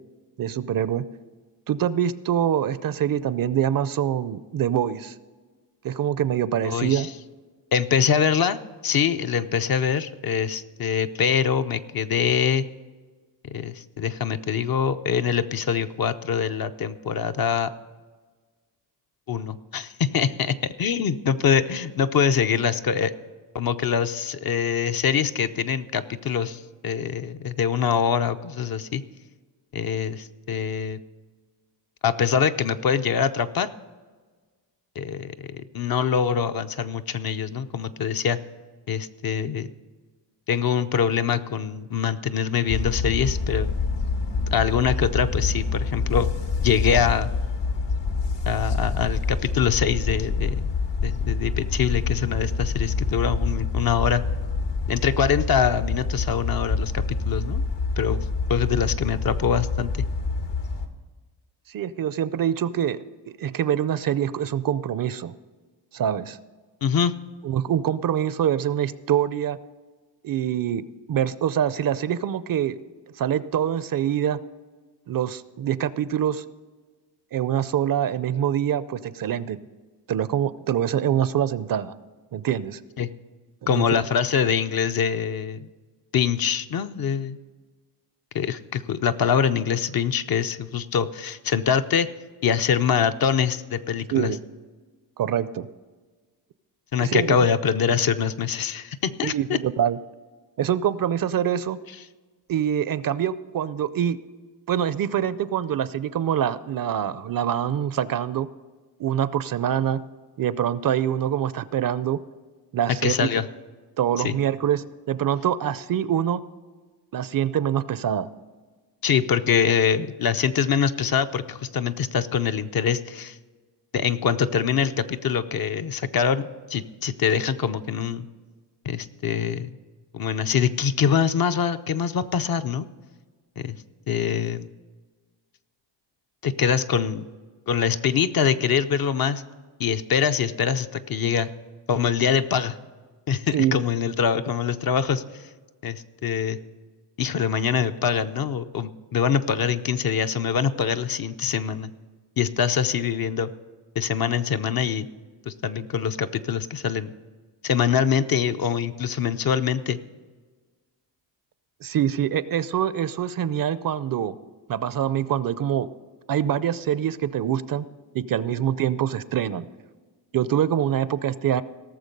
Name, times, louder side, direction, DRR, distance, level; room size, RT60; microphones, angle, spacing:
voice 1, 0.4-1.1 1.7-5.1 5.8-7.1 61.7-63.0 63.3-65.3 65.9-66.4 67.4-69.6 70.2-72.8 73.2-74.4 75.1-76.4 77.3-79.6 80.1-81.9 82.3-82.8 83.6-83.9 94.1-94.4 95.2-95.7 97.0-97.4 99.2-100.0 100.6-101.8 102.5-104.2 104.7-108.5 109.0-110.0 110.4-112.2 112.7-113.2 114.0-116.4 117.1-118.3 143.5-143.8 161.8-164.3 164.7-165.9 166.3-167.8 168.1-169.7 170.3-171.6, right 10 dB, 50° right, 16 dB, 0.5 m, -25 dB
voice 2, 6.6-7.1 7.7-12.6 13.4-17.7 19.3-23.1 23.5-29.0 29.7-31.0 32.0-33.7 35.0-38.4 38.9-39.7 40.5-43.7 44.5-46.3 46.6-47.3 48.5-50.7 51.0-54.2 54.9-57.6 58.0-60.1 66.8-67.1 83.0-83.1 83.7-85.7 86.1-87.4 88.3-92.1 92.4-94.3 96.9-99.6 113.0-113.5 114.2-114.4 119.0-123.4 123.9-128.3 128.8-129.7 130.1-132.9 133.6-133.8 134.1-134.7 136.4-137.3 137.7-139.4 139.8-141.5 141.9-142.8 143.3-145.5 145.8-146.6 147.2-151.9 152.4-153.5 154.0-155.1 155.5-157.1 157.6-160.0, left 7 dB, 55° left, 10 dB, 0.7 m, -24 dB
sound 1, 42.7-60.9, left 4 dB, 70° left, 1.4 m, -26 dB
17.5 x 6.9 x 5.3 m, 1.4 s
cardioid pair, 95°, 44 cm